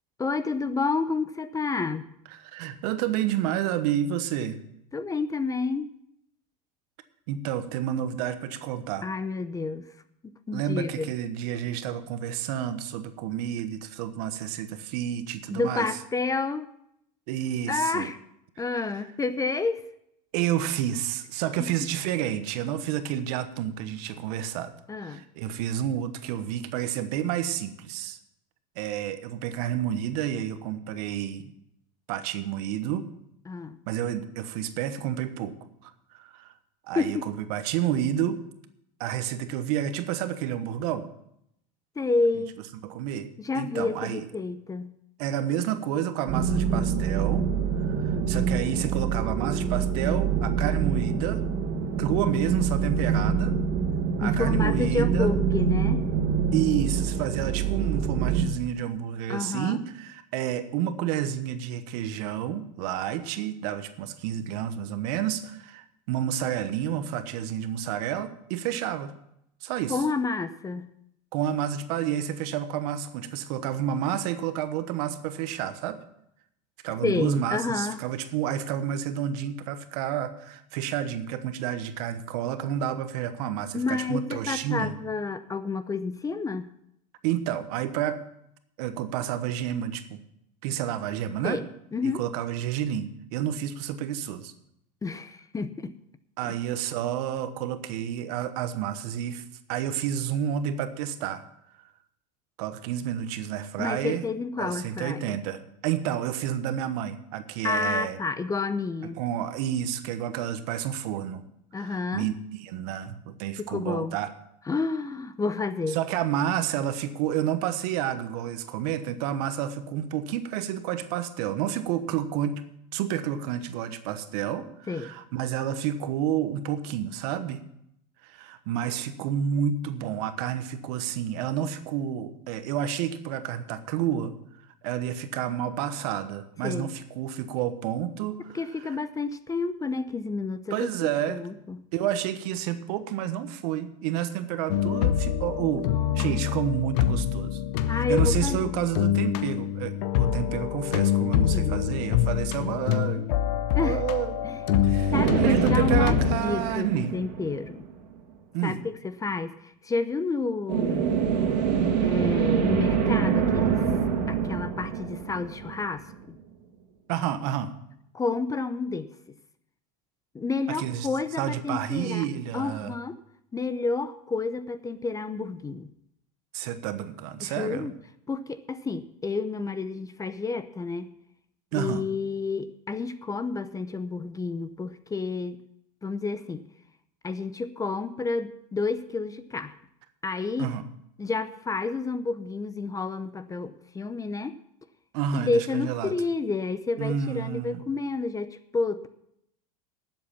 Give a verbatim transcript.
Oi, tudo bom? Como que você tá? Eu tô bem demais, Abi. E você? Tô bem também. Então, tem uma novidade pra te contar. Ai, meu Deus. Lembra que Diga. aquele dia a gente estava conversando sobre comida e sobre uma receita fit e tudo Do mais? pastel? Ah, Isso. ah, você fez? Eu fiz, só que eu fiz diferente. Eu não fiz aquele de atum que a gente tinha conversado. Ah, Eu fiz um outro que eu vi que parecia bem mais simples. É, eu comprei carne moída e aí eu comprei patinho moído, ah. mas eu, eu fui esperto e comprei pouco. Aí eu comprei patinho moído. A receita que eu vi era tipo, sabe aquele hamburgão que a gente Sei. costuma comer? Já vi Então, essa aí receita. era a mesma coisa com a massa de pastel, só que aí você colocava a massa de pastel, a carne moída, crua mesmo, só temperada, a Em carne formato de moída, hambúrguer, né? e isso, você fazia ela tipo um formatezinho de hambúrguer assim, Aham. é, uma colherzinha de requeijão light, dava tipo umas quinze gramas mais ou menos, uma mussarelinha, uma fatiazinha de mussarela e fechava. Só Com a isso. massa. Com a massa de palha. E aí você fechava com a massa. com- Tipo, você colocava uma massa e colocava outra massa pra fechar, sabe? Ficava duas Sei. massas, Aham. ficava tipo, aí ficava mais redondinho pra ficar fechadinho, porque a quantidade de carne que coloca não dava pra fechar com a massa, ia ficar tipo uma Mas você trouxinha. passava alguma coisa em cima? Então, aí pra, eh, eu passava gema, tipo, pincelava a gema, né? Sei. E Uhum. colocava gergelim. Eu não fiz por ser preguiçoso. Aí eu só coloquei a- as massas e f- aí eu fiz um ontem pra testar. Coloca quinze minutinhos na Mas você fez em airfryer a qual cento e airfryer? oitenta. Então, eu fiz no da minha mãe. Aqui Ah, tá. é Igual a é minha. com isso, que é igual aquelas que parece um forno. Aham. Menina, o trem ficou Ficou bom, bom. tá? Ah, vou Só que fazer. a massa, ela ficou. Eu não passei água, igual eles comentam, então a massa ela ficou um pouquinho parecida com a de pastel. Não ficou crocante, super crocante igual a de pastel, Sei. mas ela ficou um pouquinho, sabe? Mas ficou muito bom. A carne ficou assim, ela não ficou. É, eu achei que por a carne estar crua, ela ia ficar mal passada, mas não Sei. ficou, ficou ao É ponto. porque fica bastante tempo, né? Quinze minutos é Pois bastante é, tempo. eu achei que ia ser pouco, mas não foi. E nessa temperatura ficou. Oh, gente, ficou muito gostoso. Ah, Eu eu não vou sei se foi o fazer. caso do tempero. É, o tempero, eu confesso, como eu não sei fazer, eu falei assim, mãe, mãe, Sabe, eu vou te ajuda a dar temperar a uma dica de carne. tempero. Sabe o que que Hum, você faz? Você já viu no, é, no mercado aqueles, aquela parte de sal de churrasco? aham, aham. Compra um desses. Melhor Aqueles coisa sal para de temperar. parrilha. Aham. Melhor coisa para temperar hamburguinho. Você tá brincando, Juro. sério? Porque, assim, eu e meu marido a gente faz dieta, né? Aham. E a gente come bastante hamburguinho, porque, vamos dizer assim, a gente compra dois quilos de carne. Aí Aham. já faz os hamburguinhos, enrola no papel filme, né? E Aham, deixa deixa no congelado. freezer. Aí você vai tirando e vai Hum, comendo. Já, tipo,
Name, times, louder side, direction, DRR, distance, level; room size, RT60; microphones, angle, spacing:
voice 1, 0.2-2.1 4.9-5.9 9.0-9.9 10.2-11.1 15.5-16.7 17.7-18.2 18.6-19.8 21.6-21.7 24.9-25.2 33.5-33.8 37.0-37.3 42.0-42.5 43.4-44.9 54.2-56.1 59.3-59.8 69.9-70.9 77.0-78.0 83.7-86.7 91.4-91.6 91.9-92.2 95.0-96.0 96.4-96.5 103.8-105.4 107.6-109.2 111.7-112.3 113.6-114.2 114.7-116.0 124.9-125.1 136.6-137.0 138.5-140.9 141.3-141.9 145.6-146.4 147.9-148.7 151.5-151.8 153.7-154.0 154.4-154.6 155.1-157.8 158.6-161.1 162.0-163.8 164.3-166.4 168.1-169.1 170.3-172.3 172.5-173.2 173.5-175.9 177.4-177.9 178.3-181.1 181.7-185.6 186.0-186.7 187.2-189.7 190.2-190.7 191.2-194.6 195.3-199.1, left 4 dB, 15° left, 13 dB, 0.7 m, -30 dB
voice 2, 2.3-4.6 7.3-9.1 10.5-15.9 17.3-18.1 20.3-24.7 25.0-28.2 28.8-31.5 32.1-33.0 33.9-35.5 35.8-36.5 36.9-38.4 39.0-41.1 42.8-44.2 45.2-47.5 47.8-51.4 52.0-53.6 54.2-55.3 56.5-69.1 69.6-70.0 71.3-76.0 76.8-84.9 87.2-88.2 88.8-90.2 90.6-91.6 92.0-94.5 96.4-99.4 99.7-101.4 102.6-104.2 104.6-108.2 109.2-111.4 111.7-114.3 115.9-122.6 122.9-127.6 128.2-134.3 134.8-138.6 140.7-141.4 141.9-145.9 146.1-147.6 147.9-153.3 153.8-154.3 154.8-157.1 158.5-158.8 167.1-167.7 170.7-171.1 171.4-172.9 176.5-177.9 181.7-182.0 190.6-190.8 195.1-196.1 197.0-197.8, right 10 dB, 65° right, 10 dB, 1.2 m, -30 dB
sound 1, 46.3-58.4, right 6 dB, 50° right, 1.5 m, -26 dB
sound 2, 144.7-156.4, left 11 dB, 70° left, 0.8 m, -25 dB
sound 3, 155.1-157.9 160.7-166.1, right 7 dB, 90° right, 2.2 m, -25 dB
11.5 x 7.7 x 6.9 m, 0.75 s
supercardioid pair, 110°, 21 cm